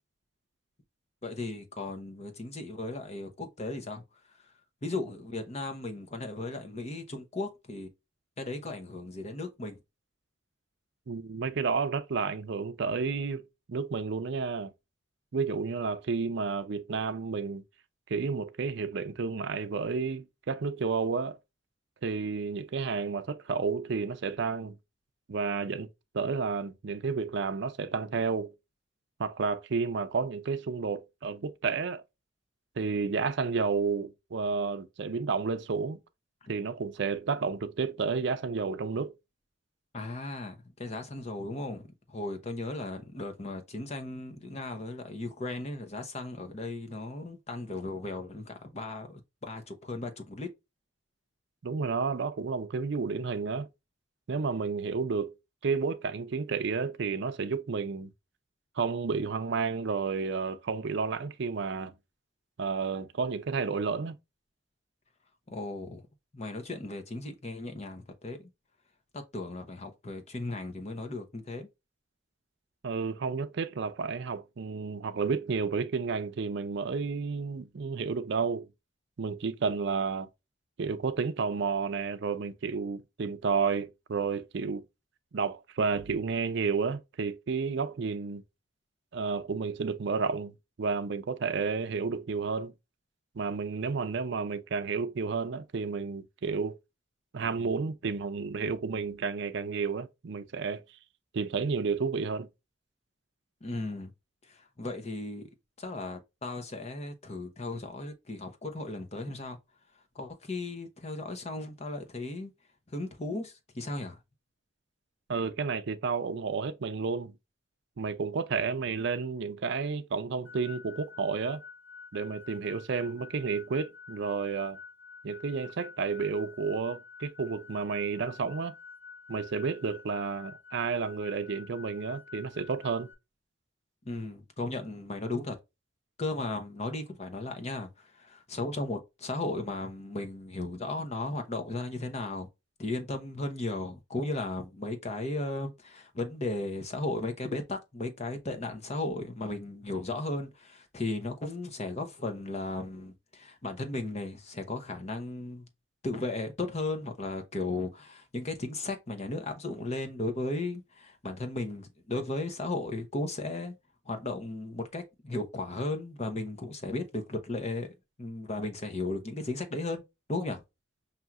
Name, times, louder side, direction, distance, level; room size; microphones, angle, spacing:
voice 1, 1.2-4.0 4.8-7.9 8.4-9.8 39.9-50.5 65.5-66.0 66.3-68.5 69.1-71.7 103.6-104.1 104.5-105.5 105.8-109.6 110.1-112.5 112.9-114.2 134.0-135.6 136.2-142.5 142.8-155.7 156.0-163.7 164.1-167.9 168.2-170.0 170.3-170.6, left 2 dB, 35° left, 0.8 m, -36 dB
voice 2, 11.1-14.7 15.3-17.6 18.1-21.4 22.0-24.7 25.3-25.9 26.1-28.5 29.2-32.0 32.8-36.0 36.5-39.1 51.6-53.7 54.3-55.3 55.6-58.1 58.8-61.9 62.6-64.2 72.8-78.7 79.2-80.3 80.8-84.8 85.3-88.4 89.1-92.7 93.4-96.8 97.3-100.8 101.3-102.5 115.3-117.3 118.0-121.6 122.1-124.8 125.2-128.7 129.3-133.1, right 5 dB, 65° right, 0.5 m, -31 dB
sound 1, 120.4-133.1, left 5 dB, 5° right, 1.0 m, -49 dB
5.8 x 2.7 x 2.4 m
head